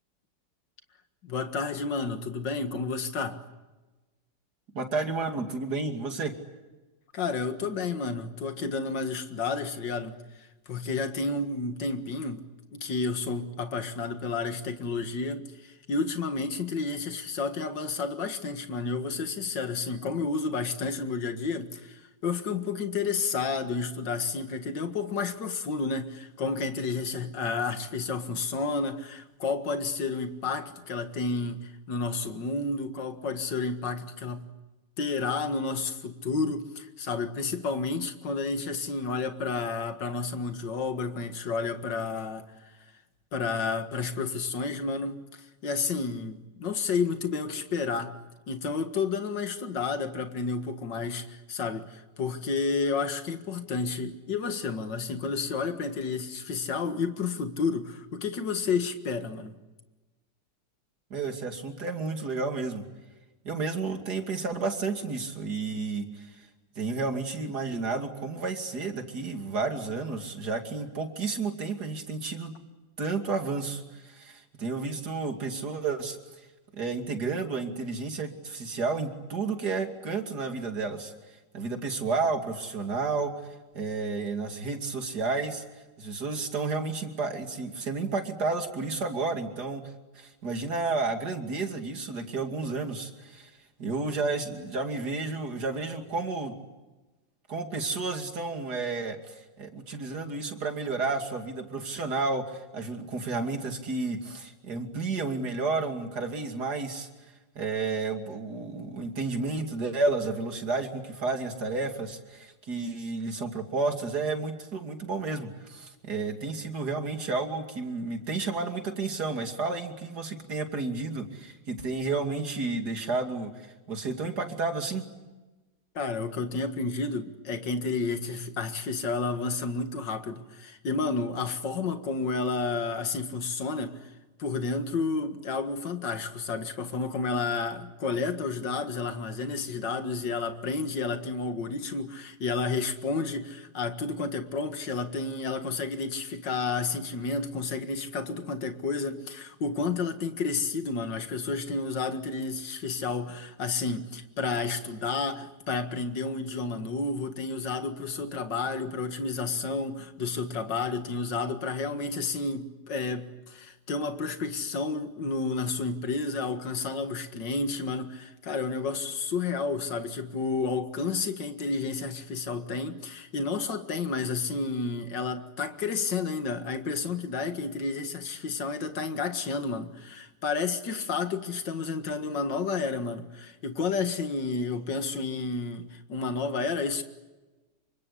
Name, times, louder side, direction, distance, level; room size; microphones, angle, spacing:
voice 1, 1.2-3.4 7.1-12.4 12.7-34.5 35.0-42.5 43.3-48.2 48.5-59.6 126.0-134.0 134.4-187.0, left 4 dB, 70° left, 2.5 m, -31 dB
voice 2, 4.7-6.3 61.1-62.8 63.4-66.5 66.8-72.5 73.0-76.2 76.7-81.1 81.5-83.3 83.7-85.6 86.0-89.8 90.1-93.5 93.8-96.6 97.5-107.1 107.5-125.1, right 3 dB, 60° right, 3.2 m, -31 dB
28.0 x 25.0 x 8.4 m
omnidirectional pair, 2.0 m